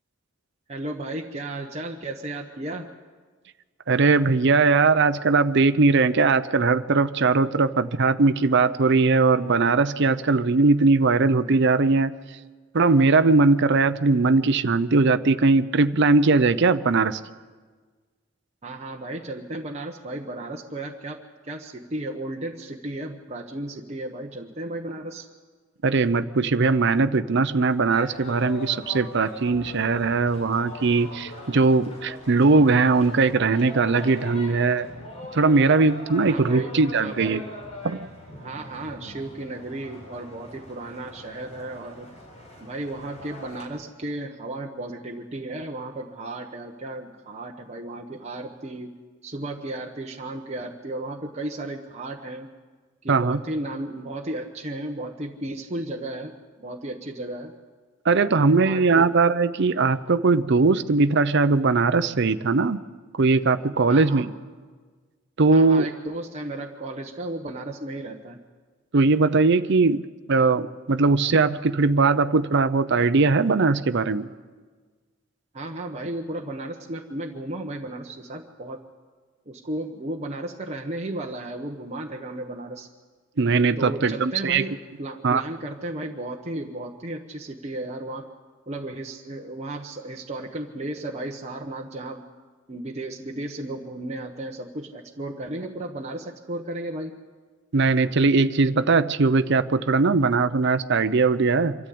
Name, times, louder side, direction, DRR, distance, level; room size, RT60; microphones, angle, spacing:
voice 1, 0.7-2.9 18.6-25.3 36.2-37.5 38.4-42.1 42.6-48.9 49.2-52.5 53.0-57.5 58.2-59.1 63.9-64.3 65.5-68.4 75.5-78.8 79.5-82.9 83.8-88.3 88.7-92.2 92.7-97.2, right 1 dB, 35° right, 0 dB, 1.0 m, -34 dB
voice 2, 3.9-12.1 12.7-17.2 25.8-34.9 35.3-37.4 37.8-38.0 53.1-53.4 58.0-62.8 63.1-64.3 65.4-65.9 68.9-70.0 70.3-74.3 83.4-84.6 85.2-85.4 97.7-101.7, right 3 dB, 60° right, 11 dB, 0.7 m, -20 dB
sound 1, 27.8-43.7, left 1 dB, 35° left, 4.2 m, -41 dB
24.5 x 13.5 x 8.6 m, 1.5 s
head